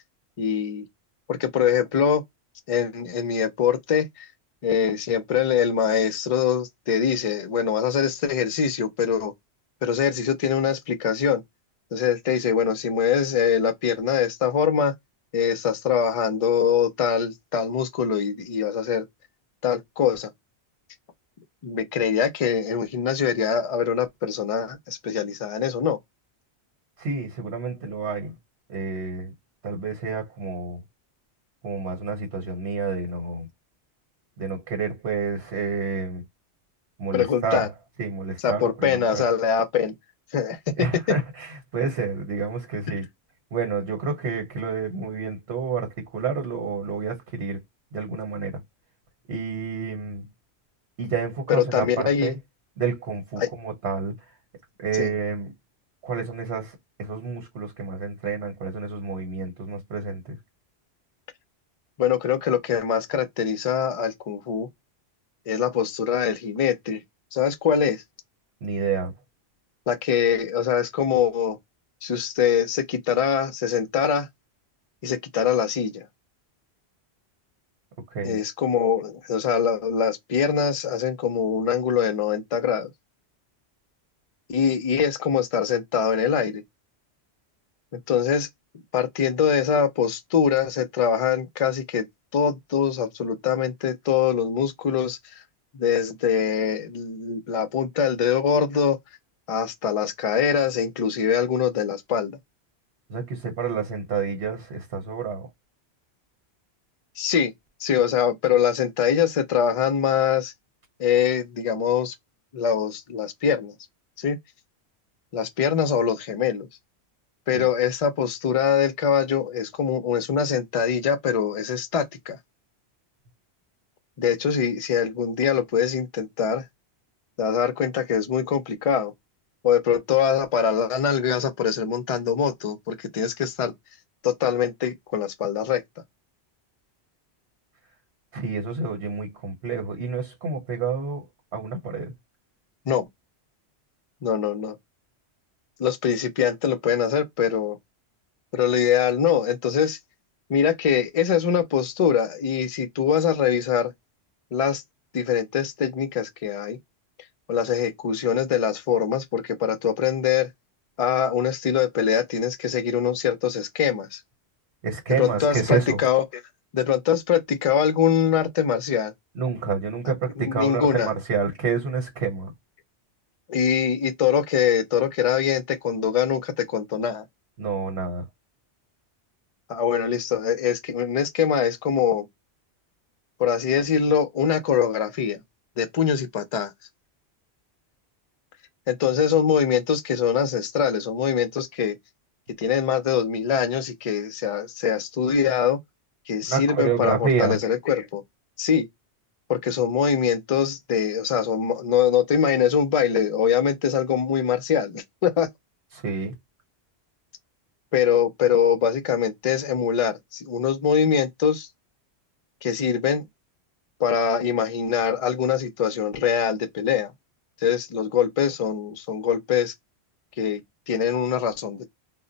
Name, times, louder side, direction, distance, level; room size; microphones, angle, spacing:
voice 1, 0.4-0.8 1.3-2.2 2.7-4.3 4.6-9.3 9.8-11.4 11.9-14.9 15.3-19.0 19.6-20.3 21.6-26.0 37.1-37.7 38.4-39.9 40.3-41.0 51.5-52.4 53.4-53.5 55.0-55.1 62.0-64.7 65.5-67.0 67.3-68.0 69.9-71.6 72.0-74.3 75.0-76.1 78.2-82.9 84.5-86.6 88.1-88.5 88.9-92.1 92.3-95.2 95.7-99.0 99.5-102.4 107.2-107.5 107.8-110.5 111.0-112.1 112.5-113.7 114.2-114.4 115.3-116.7 117.5-122.4 124.2-126.6 127.4-129.1 129.6-133.7 134.2-135.8 142.9-143.1 144.2-144.8 145.8-147.8 148.5-150.0 150.5-153.9 154.5-154.8 155.1-156.8 157.5-160.5 161.0-164.2 165.2-166.2 166.7-169.1 170.4-171.1 173.5-177.2 179.7-182.3 183.4-185.4 185.8-186.7 188.9-191.9 192.6-195.8 196.3-198.2 198.6-198.9 199.5-205.5 207.9-211.7 212.6-213.2 214.0-217.1 217.6-219.7 220.4-221.8, left 8 dB, 50° left, 0.4 m, -23 dB
voice 2, 27.0-28.3 28.7-29.3 29.6-30.8 31.6-33.5 34.4-36.2 37.0-37.6 38.0-39.3 40.8-43.1 43.5-47.6 47.9-48.6 49.3-50.3 51.0-52.4 52.8-54.1 54.8-55.5 56.0-60.4 68.6-69.1 78.1-78.4 103.1-105.5 117.5-117.7 138.3-141.3 141.5-142.1 164.8-166.0 169.3-172.5 177.6-178.2 196.5-197.6 205.9-206.3, right 5 dB, 80° right, 1.1 m, -28 dB
2.1 x 2.1 x 3.7 m
omnidirectional pair, 1.1 m